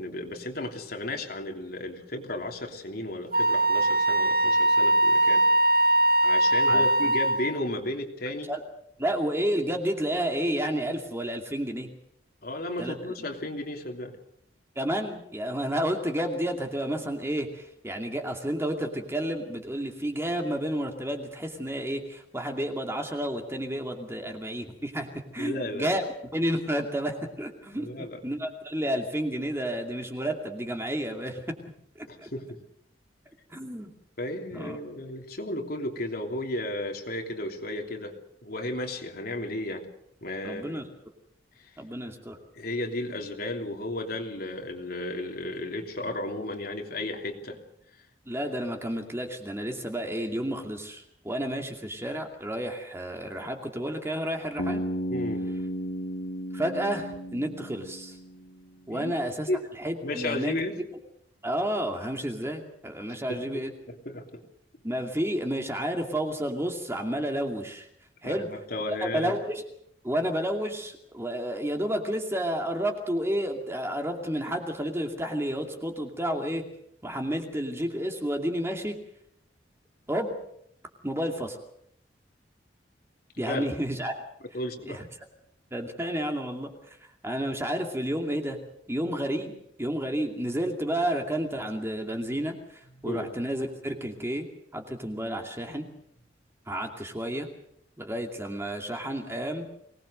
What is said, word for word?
بس انت ما تستغناش عن الخبره العشر سنين ولا الخبره حداشر سنه ولا اتناشر سنه في المكان، عشان هو في جاب بينه وما بين التاني. لا وايه الجاب دي تلاقيها ايه يعني ألف ولا ألفين جنيه؟ اه لا ما توصلش ألفين جنيه صدقني كمان. يعني انا قلت جاب ديت هتبقى مثلا ايه يعني جا اصل انت وانت بتتكلم بتقول لي في جاب ما بين المرتبات دي، تحس ان هي ايه واحد بيقبض عشرة والتاني بيقبض أربعين يعني جاب بين المرتبات. انما تقول لي ألفين جنيه ده دي مش مرتب، دي جمعيه يا باشا. الشغل كله كده، وهي شويه كده وشويه كده، وهي ماشيه، هنعمل ايه يعني؟ ما ربنا يستر ربنا يستر. هي دي الاشغال، وهو ده الاتش ار عموما يعني في اي حته. لا ده انا ما كملتلكش، ده انا لسه بقى ايه اليوم ما خلصش وانا ماشي في الشارع رايح الرحاب، كنت بقول لك ايه رايح الرحاب، فجاه النت خلص وانا اساسا الحته ماشي على الجي بي اس. اه همشي ازاي؟ ماشي على الجي بي اس ما في مش عارف اوصل، بص عمال الوش حلو انا بلوش وانا بلوش يا دوبك لسه قربت وايه قربت من حد خليته يفتح لي هوت سبوت وبتاع وايه، وحملت الجي بي اس واديني ماشي هوب موبايل فصل. يعني مش عارف ما تقولش صدقني يعني والله انا مش عارف في اليوم ايه ده، يوم غريب يوم غريب. نزلت بقى ركنت عند بنزينه ورحت نازل سيركل كي، حطيت الموبايل على الشاحن، قعدت شويه لغايه لما شحن قام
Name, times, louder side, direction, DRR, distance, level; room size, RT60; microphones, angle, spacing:
voice 1, 0.0-8.5 12.4-14.1 25.4-25.9 27.7-28.2 32.1-32.6 34.2-38.1 38.4-39.9 40.2-40.8 41.6-41.7 42.5-47.6 55.1-55.4 58.9-59.1 59.5-59.6 60.0-60.7 63.1-64.4 68.2-69.3 83.3-83.7 84.5-85.0 93.0-93.3, left 1 dB, 55° left, 3 dB, 3.2 m, -34 dB
Wind instrument woodwind instrument, 3.3-7.5, right 1 dB, 55° right, 2.0 m, -21 dB
voice 2, 6.7-7.1 8.5-8.6 9.0-11.9 12.8-13.0 14.8-26.0 26.3-27.9 28.2-31.4 32.0-32.3 33.5-33.9 34.5-34.8 40.4-40.8 41.8-42.4 48.3-54.8 56.5-58.2 58.9-59.5 59.8-60.6 61.4-63.7 64.8-67.9 68.2-68.5 69.0-69.7 70.0-76.7 77.0-79.0 80.1-80.3 81.0-81.6 83.4-84.1 84.9-85.0 85.7-86.7 87.2-88.6 88.9-89.5 89.8-94.5 94.7-95.9 96.7-97.5 98.0-99.7, equal, 15° right, 3 dB, 2.5 m, -31 dB
Bass guitar, 54.6-58.7, equal, 80° left, 1.9 m, -34 dB
24.0 x 19.5 x 6.5 m, 0.73 s
head